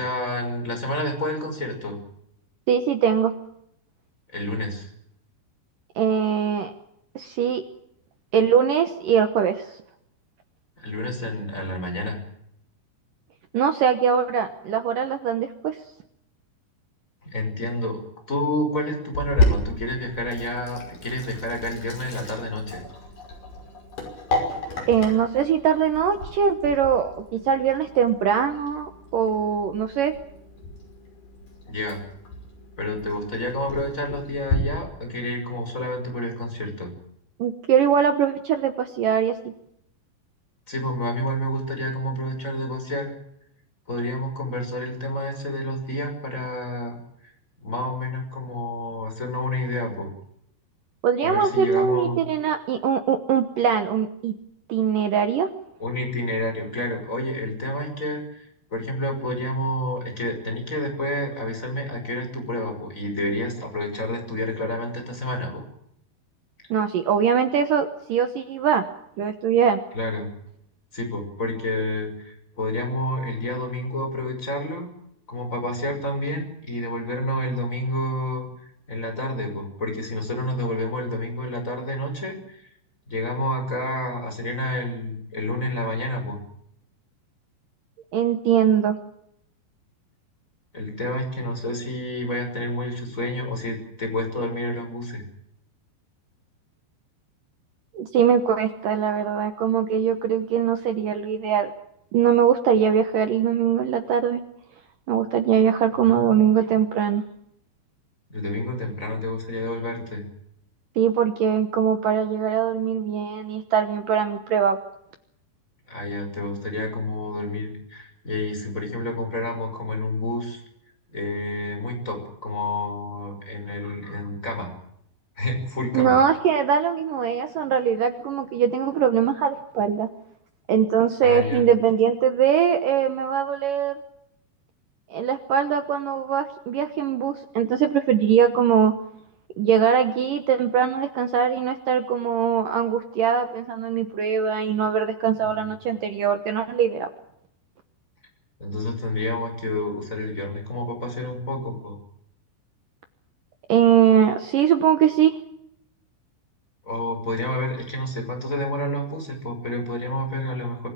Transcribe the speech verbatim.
Ah, la semana después del concierto, Sí, sí tengo. el lunes. Eh, sí, el lunes y el jueves. El lunes en, a la mañana. No sé a qué hora. Las horas las dan después. Entiendo. ¿Tú cuál es tu panorama? ¿Tú quieres viajar allá? ¿Quieres viajar acá el viernes en la tarde-noche? Eh, no sé si tarde noche, pero quizá el viernes temprano o no sé. Ya. ¿Pero te gustaría como aprovechar los días allá o quieres ir como solamente por el concierto? Quiero igual aprovechar de pasear y así. Sí, pues a mí igual me gustaría como aprovechar de pasear. Podríamos conversar el tema ese de los días para más o menos como hacernos una idea, pues. A ver Podríamos si hacer un llegamos itinera- i- un, un- un plan, un itinerario. un itinerario, claro. Oye, el tema es que, por ejemplo, podríamos, es que tenéis que después avisarme a qué hora es tu prueba, pues, y deberías aprovechar de estudiar claramente esta semana, pues. No, sí, obviamente eso sí o sí va. Lo de estudiar. Claro, sí, pues, porque podríamos el día domingo aprovecharlo como para pasear también y devolvernos el domingo en la tarde, pues, porque si nosotros nos devolvemos el domingo en la tarde, noche, llegamos acá a Serena el, el lunes en la mañana, pues. Entiendo. El tema es que no sé si vayas a tener mucho sueño o si te cuesta dormir en los buses. Sí me cuesta, la verdad. Como que yo creo que no sería lo ideal. No me gustaría viajar el domingo en la tarde. Me gustaría viajar como domingo temprano. El domingo temprano te gustaría devolverte. Sí, porque como para llegar a dormir bien y estar bien para mi prueba. Ah, ya, te gustaría como dormir. Y si por ejemplo compráramos como en un bus eh, muy top, como en el en cama, full cama. No, es que da lo mismo de eso. En realidad, como que yo tengo problemas a la espalda. Ah, Entonces, ya, independiente de, eh, me va a doler en la espalda cuando va- viaje en bus. Entonces, preferiría como llegar aquí temprano, descansar y no estar como angustiada pensando en mi prueba y no haber descansado la noche anterior, que no es la idea. entonces tendríamos que usar el viernes como para pasear un poco, po. Eh, sí, supongo que sí. O podríamos ver, es que no sé cuánto se demoran los buses, pues, pero podríamos ver a lo mejor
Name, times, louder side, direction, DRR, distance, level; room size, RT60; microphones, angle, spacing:
voice 1, 0.0-2.0 4.3-4.9 10.8-12.2 17.2-18.0 18.3-22.8 31.7-32.0 32.8-36.9 40.7-43.1 43.9-47.0 47.6-50.1 51.2-52.3 55.8-65.6 69.9-70.3 70.9-74.9 75.3-82.6 83.1-86.4 90.7-95.2 106.1-106.3 108.3-110.3 115.9-120.6 121.1-124.7 125.4-126.2 131.2-131.7 145.4-145.7 148.6-152.0 156.9-160.9, left 1 dB, 15° left, 4 dB, 5.9 m, -29 dB
voice 2, 2.7-3.3 6.0-6.7 7.2-7.6 8.3-9.6 13.5-15.8 24.9-30.1 37.4-39.5 51.0-54.3 54.7-55.5 66.7-68.8 69.2-69.8 88.1-89.0 97.9-101.7 102.1-104.4 105.1-107.2 111.0-114.8 125.9-130.1 130.7-134.0 135.1-138.9 139.6-147.1 153.7-155.3, right 8 dB, 75° right, 8 dB, 2.1 m, -21 dB
Sink (filling or washing), 19.1-34.6, left 1 dB, 45° left, 7.1 m, -31 dB
26.5 x 16.0 x 8.8 m, 0.75 s
omnidirectional pair, 5.4 m